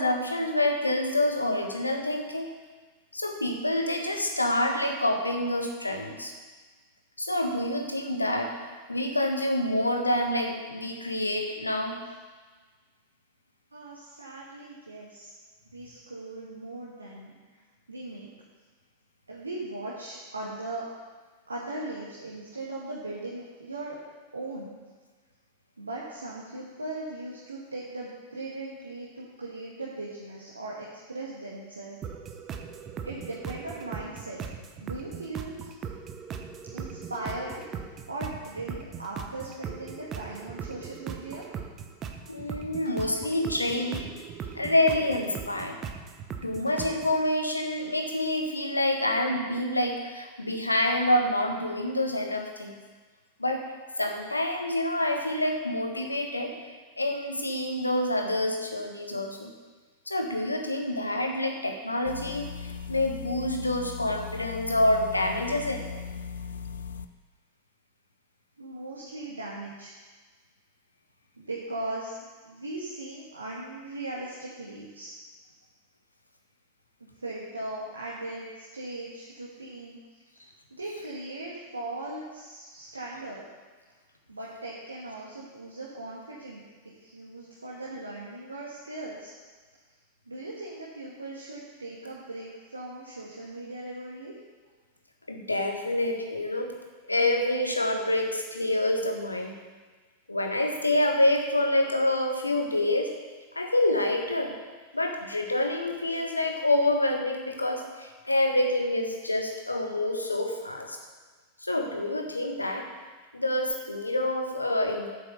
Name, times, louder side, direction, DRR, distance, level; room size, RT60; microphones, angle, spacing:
voice 1, 0.0-2.5 3.1-6.3 7.2-12.0 42.2-44.1 44.5-45.8 46.4-52.8 53.4-53.7 54.0-56.5 57.0-59.5 60.1-65.8 95.3-96.7 97.1-99.6 100.3-103.1 103.5-104.5 104.9-111.0 111.6-112.9 113.3-115.1, left 1 dB, 85° left, 3 dB, 1.4 m, -27 dB
voice 2, 13.7-15.3 15.7-17.6 17.9-18.3 19.3-20.9 21.5-24.0 24.3-24.7 25.8-32.0 33.1-34.4 34.8-35.8 36.7-37.8 38.1-41.4 68.6-69.9 71.4-75.1 77.2-80.0 80.7-83.4 84.3-86.6 87.0-89.3 90.3-94.3, right 2 dB, 80° right, -5 dB, 1.7 m, -38 dB
sound 1, 32.0-47.2, right 7 dB, 30° right, 0.9 m, -39 dB
sound 2, 62.1-67.1, left 6 dB, 65° left, 0.5 m, -38 dB
8.8 x 7.9 x 6.9 m, 1.4 s
figure-of-eight pair, 90°, 0 cm